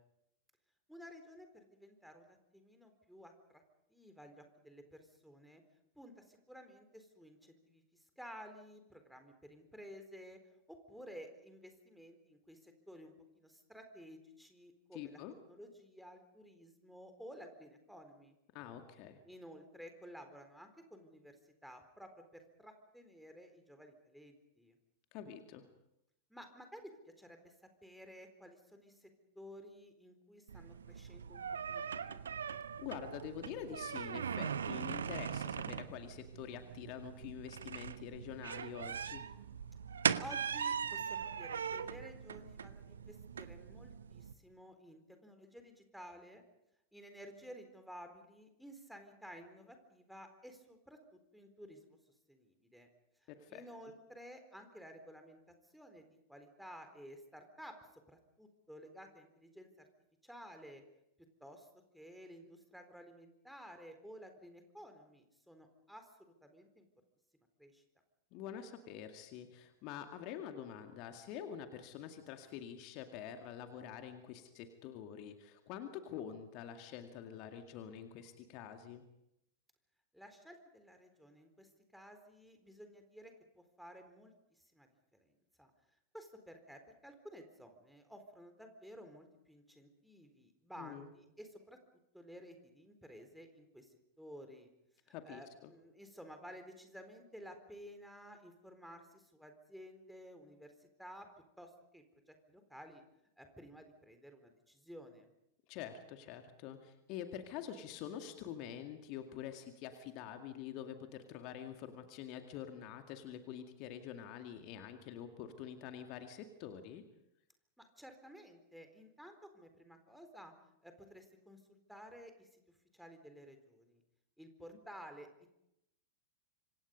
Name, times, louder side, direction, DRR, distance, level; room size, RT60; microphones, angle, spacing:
voice 1, 0.9-3.6 3.9-5.6 6.0-10.4 10.7-15.2 15.5-18.4 19.2-24.8 26.3-26.9 27.2-27.5 27.8-29.1 29.4-32.3 40.2-46.4 46.9-52.0 52.3-52.9 53.2-59.9 60.2-60.8 61.4-61.7 61.9-66.8 67.6-67.8 80.1-85.3 85.6-85.7 86.1-91.8 92.1-94.7 95.1-101.3 101.6-103.0 103.4-105.3 117.8-120.5 120.8-122.6 122.9-124.0 124.4-125.3, equal, ahead, 6 dB, 4.1 m, -54 dB
voice 2, 14.9-15.3 18.5-19.2 25.1-25.6 32.8-39.2 53.3-53.6 68.3-79.0 90.8-91.1 95.1-95.7 105.7-117.0, left 9 dB, 40° left, 6 dB, 2.1 m, -46 dB
sound 1, 30.5-44.3, right 7 dB, 70° right, 1.1 m, -40 dB
26.5 x 26.0 x 5.4 m, 0.83 s
figure-of-eight pair, 90°, 0 cm